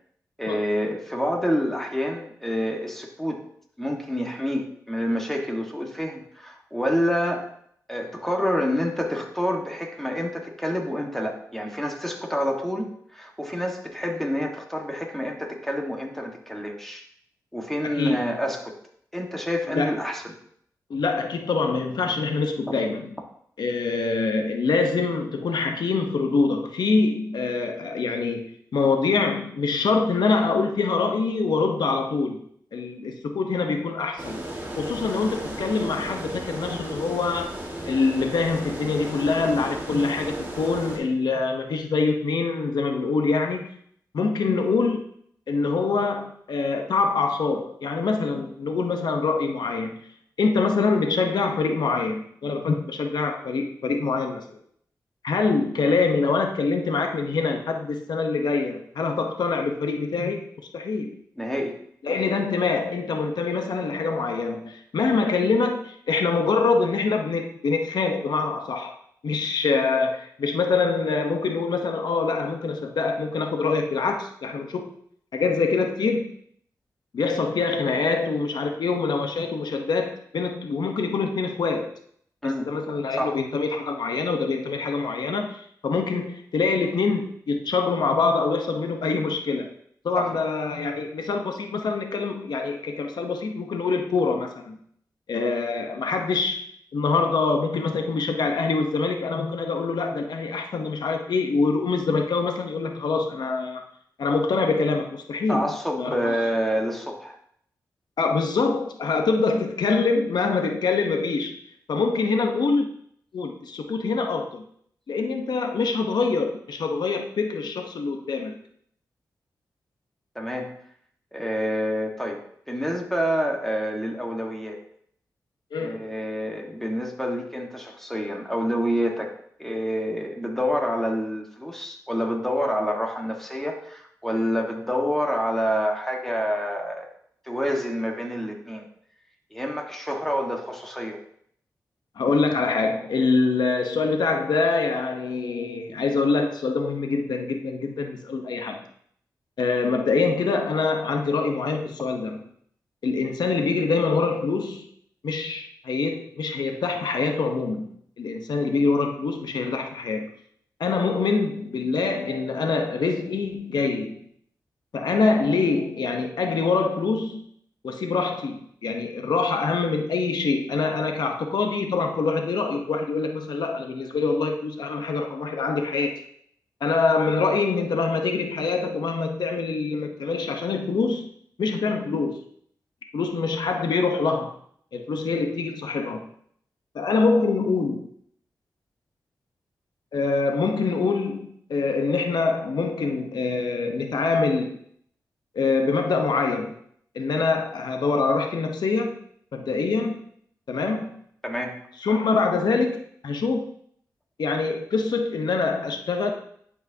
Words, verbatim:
آه، في بعض الأحيان آه، السكوت ممكن يحميك من المشاكل وسوء الفهم، ولا آه، تقرر إن أنت تختار بحكمة إمتى تتكلم وإمتى لأ؟ يعني في ناس بتسكت على طول، وفي ناس بتحب إن هي تختار بحكمة إمتى تتكلم وإمتى ما تتكلمش وفين اكيد. آه، أسكت. أنت شايف أنهي لا الأحسن؟ لا اكيد طبعا، ما ينفعش ان احنا نسكت دايما. آه، لازم تكون حكيم في ردودك في آه، يعني مواضيع مش شرط ان انا اقول فيها رايي وارد على طول. ال- السكوت هنا بيكون احسن، خصوصا لو انت بتتكلم مع حد فاكر نفسه ان هو اللي فاهم في الدنيا دي كلها، اللي عارف كل حاجه في الكون، اللي مفيش زيه اتنين زي ما بنقول يعني. ممكن نقول ان هو آه، تعب اعصاب. يعني مثلا نقول مثلا راي معين، انت مثلا بتشجع فريق معين وانا بفك- بشجع فريق فريق معين مثلا. هل كلامي لو انا اتكلمت معاك من هنا لحد السنه اللي جايه هل هتقتنع بالفريق بتاعي؟ مستحيل. نهائي. لان ده انتماء، انت منتمي مثلا لحاجه معينه. مهما اكلمك، احنا مجرد ان احنا بن- بنتخانق بمعنى اصح، مش آه، مش مثلا ممكن نقول مثلا اه لا انا ممكن اصدقك، ممكن اخد رايك. بالعكس، ده احنا بنشوف حاجات زي كده كتير بيحصل فيها خناقات ومش عارف ايه ومناوشات ومشادات بين الت- وممكن يكونوا اتنين اخوات، بس ده مم. مثلا لانه صح. بينتمي لحاجه معينه وده بينتمي لحاجه معينه، فممكن تلاقي الاتنين يتشاجروا مع بعض او يحصل بينهم اي مشكله. طبعا صح. ده يعني مثال بسيط، مثلا نتكلم يعني ك- كمثال بسيط ممكن نقول الكوره مثلا. آه، محدش النهارده ممكن مثلا يكون بيشجع الاهلي والزمالك، انا ممكن اجي اقول له لا ده الاهلي احسن، ده مش عارف ايه، ويقوم الزملكاوي مثلا يقول لك خلاص انا انا مقتنع بكلامك. مستحيل. تعصب آه، للصبح. اه بالظبط، هتفضل تتكلم مهما تتكلم مفيش. فممكن هنا نقول نقول السكوت هنا افضل، لان انت مش هتغير مش هتغير فكر الشخص اللي قدامك. تمام. آه، طيب بالنسبة آه، للأولويات، مم. آه، بالنسبة ليك أنت شخصيا أولوياتك آه، بتدور على الفلوس ولا بتدور على الراحة النفسية ولا بتدور على حاجة توازن ما بين الاتنين؟ يهمك الشهرة ولا الخصوصية؟ هقول لك على حاجه، السؤال بتاعك ده يعني عايز اقول لك السؤال ده مهم جدا جدا جدا، نساله لاي حد. آه، مبدئيا كده انا عندي راي معين في السؤال ده. الانسان اللي بيجري دايما ورا الفلوس مش هي مش هيرتاح في حياته عموما. الانسان اللي بيجري ورا الفلوس مش هيرتاح في حياته. انا مؤمن بالله ان انا رزقي جاي، فانا ليه يعني اجري ورا الفلوس واسيب راحتي؟ يعني الراحه اهم من اي شيء. انا انا كاعتقادي، طبعا كل واحد ليه رايه. واحد يقول لك مثلا لا انا بالنسبه لي والله الفلوس اهم حاجه، رقم واحد عندي في حياتي. انا من رايي ان انت مهما تجري في حياتك ومهما تعمل اللي ما بتعملش عشان الفلوس مش هتعمل فلوس. الفلوس مش حد بيروح لها، الفلوس هي اللي بتيجي لصاحبها. فانا ممكن نقول آه، ممكن نقول آه، ان احنا ممكن آه، نتعامل آه، بمبدأ معين، ان انا هدور على راحتي النفسية مبدئيا. تمام. تمام. ثم بعد ذلك هشوف يعني قصة ان انا اشتغل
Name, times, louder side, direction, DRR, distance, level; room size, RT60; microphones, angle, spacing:
voice 1, 0.4-3.4 3.8-7.5 7.9-17.0 17.5-18.7 19.1-20.3 61.4-61.7 82.4-82.7 83.2-83.4 90.2-90.4 105.5-107.3 120.3-120.7 121.3-122.4 122.7-124.8 125.8-129.3 129.6-137.1 137.5-138.9 139.5-141.2 201.4-201.8, equal, 5° left, 1 dB, 1.5 m, -27 dB
voice 2, 20.9-23.2 23.6-28.5 28.7-32.4 32.7-34.4 34.8-37.6 37.9-43.7 44.1-45.0 45.5-49.9 50.4-54.6 55.2-60.5 60.7-61.2 62.0-69.0 69.2-74.9 75.3-76.3 77.1-81.9 82.4-89.7 90.0-94.8 95.3-96.6 96.9-103.8 104.2-105.7 106.0-106.4 108.2-111.6 111.9-112.9 113.3-114.6 115.1-118.6 125.7-126.1 142.2-148.8 149.6-152.5 153.0-154.9 155.2-160.3 160.8-164.2 164.9-167.4 167.8-176.2 176.8-181.3 181.6-182.4 183.1-184.5 184.9-186.2 186.9-188.1 190.1-194.8 195.5-196.7 197.1-199.2 199.5-200.2 200.7-201.1 202.0-203.7 204.4-206.3, left 4 dB, 80° left, 4 dB, 0.9 m, -25 dB
sound 1, 34.2-41.0, right 1 dB, 30° right, 1.9 m, -35 dB
11.0 x 4.7 x 2.8 m, 0.66 s
cardioid pair, 60°, 7 cm